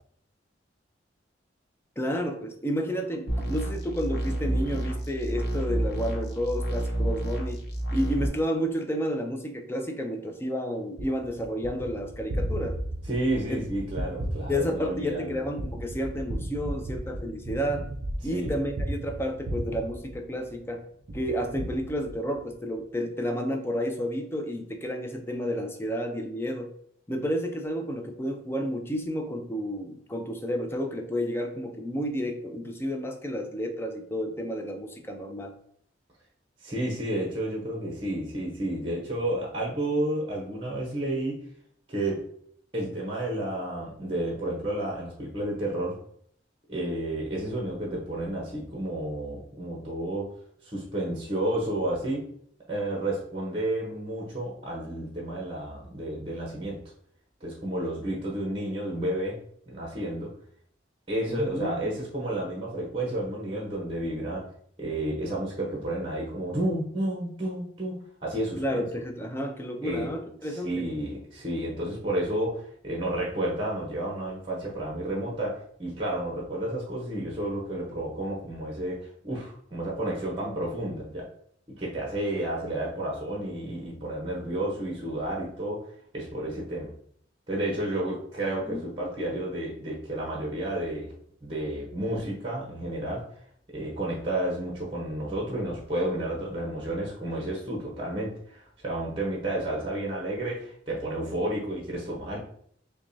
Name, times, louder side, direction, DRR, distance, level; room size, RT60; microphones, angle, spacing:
voice 1, 2.0-7.6 7.9-12.8 13.5-13.6 14.5-17.9 18.2-20.8 21.1-26.7 27.1-35.5 61.3-62.0 68.6-70.9 88.7-88.8 89.3-89.4, equal, 15° left, 3 dB, 0.5 m, -31 dB
sound 1, 3.3-8.3, right 1 dB, 60° left, 0.8 m, -29 dB
Gunshot gunfire, 11.0-20.7 21.1-22.5, right 1 dB, 50° right, 0.5 m, -35 dB
voice 2, 13.1-15.4 18.3-18.5 36.6-41.3 41.9-42.2 42.7-45.9 46.7-50.3 50.6-52.2 52.7-56.7 57.4-59.4 59.7-60.3 61.1-64.5 64.8-68.8 69.8-70.1 70.4-81.3 81.8-85.8 86.1-86.9 87.5-91.1 91.4-93.2 93.7-102.4, right 1 dB, 30° right, -3 dB, 0.9 m, -31 dB
6.0 x 2.2 x 2.6 m, 0.64 s
head